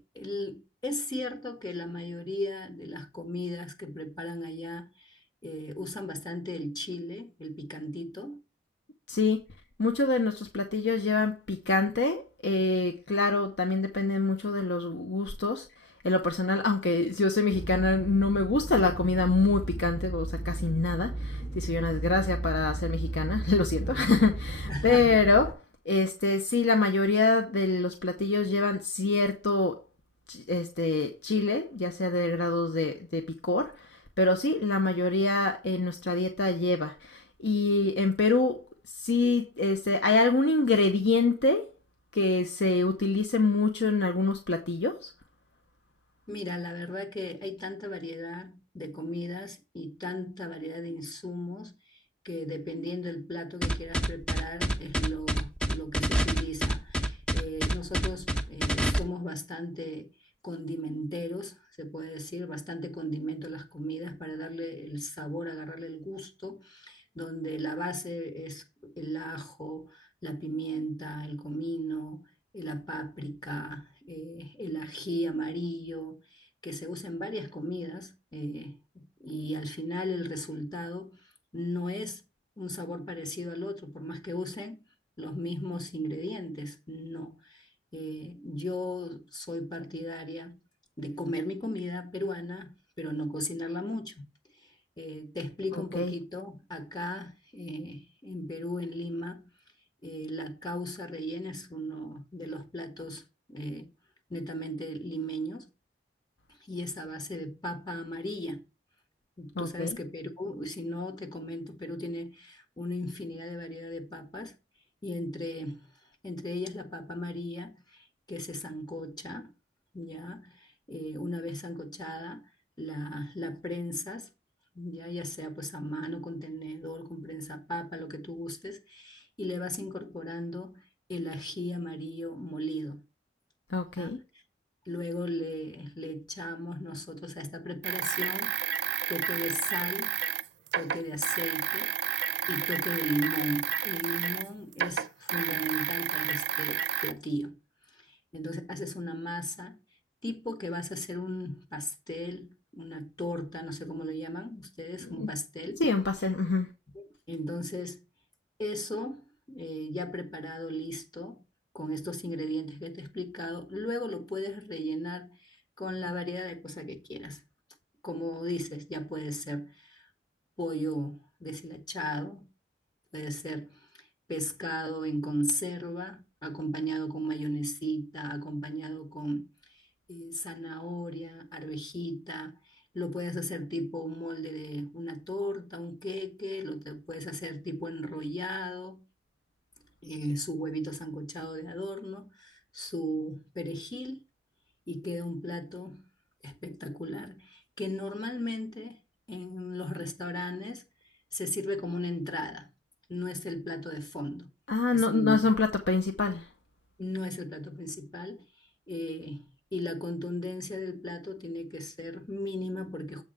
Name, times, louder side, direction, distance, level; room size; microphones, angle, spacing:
voice 1, 0.0-8.4 24.7-25.2 46.3-52.0 52.2-60.1 60.4-72.3 72.5-81.2 81.5-82.2 82.6-84.8 85.2-87.7 87.9-90.6 91.0-94.3 95.0-99.4 100.0-103.9 104.3-105.7 106.7-108.6 109.4-114.6 115.0-115.8 116.2-119.5 119.9-122.4 122.8-124.3 124.7-130.8 131.1-133.0 134.0-134.2 134.9-138.7 139.1-140.1 140.7-147.6 147.9-149.8 150.2-155.8 156.9-158.0 158.6-159.2 159.5-161.4 161.7-167.4 168.0-170.0 170.6-172.5 173.1-173.8 174.3-179.4 180.1-182.6 182.9-189.0 190.0-194.2 194.9-196.1 196.4-199.0 199.3-200.8 201.3-202.7 203.1-204.5 204.9-205.5 207.0-208.4 208.9-209.4 209.7-213.2, equal, 25° left, 1.3 m, -36 dB
voice 2, 9.1-9.4 9.8-25.6 25.9-29.8 30.3-41.7 42.1-45.1 95.7-96.1 109.6-110.0 133.7-134.2 155.2-155.3 155.8-156.7 204.7-206.5, left 3 dB, 80° left, 0.8 m, -26 dB
sound 1, 17.5-25.5, right 2 dB, 40° left, 1.2 m, -35 dB
sound 2, 53.6-59.0, right 1 dB, 5° left, 0.9 m, -27 dB
sound 3, 137.8-144.5 144.7-147.1, right 9 dB, 75° right, 0.5 m, -31 dB
7.8 x 3.6 x 6.5 m
head